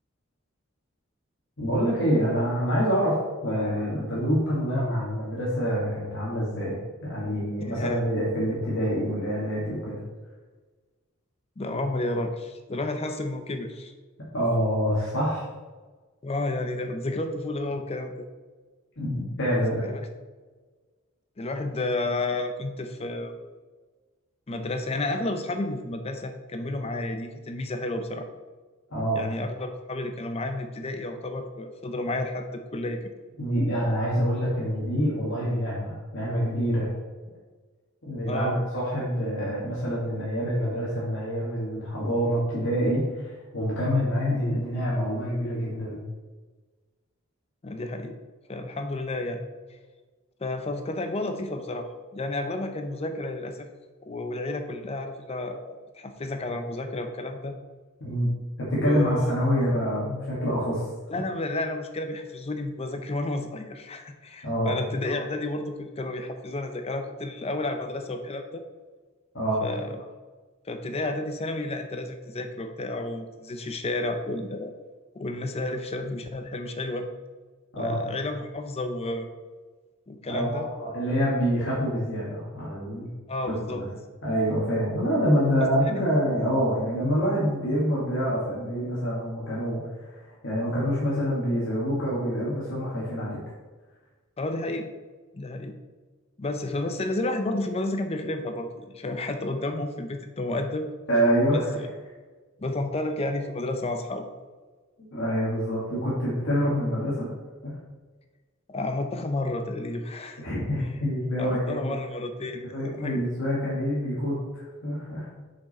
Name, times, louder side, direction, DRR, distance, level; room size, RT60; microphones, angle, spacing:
voice 1, 1.6-6.7 7.0-10.0 14.2-15.5 19.0-19.8 28.9-29.2 33.4-36.9 38.0-46.0 58.0-58.3 58.6-60.9 64.4-64.7 69.3-69.6 77.7-78.0 80.3-83.1 83.7-83.8 84.2-93.4 101.1-101.7 105.0-107.3 107.6-107.7 110.4-111.9 112.6-115.3, equal, 65° left, -7 dB, 2.0 m, -26 dB
voice 2, 7.6-8.0 11.6-13.9 16.2-18.3 19.5-20.1 21.4-23.4 24.5-28.3 29.1-33.0 38.3-38.7 47.6-48.1 48.5-49.4 50.4-53.7 54.0-57.5 58.8-59.3 61.1-68.6 69.6-70.1 70.7-74.7 75.1-77.1 77.8-79.3 80.1-80.7 83.3-83.8 86.0-86.1 94.4-94.9 95.3-95.8 96.4-100.9 101.5-101.7 102.6-104.3 108.7-110.4 111.4-113.2, left 2 dB, 30° left, 7 dB, 0.5 m, -31 dB
6.3 x 6.2 x 4.3 m, 1.3 s
head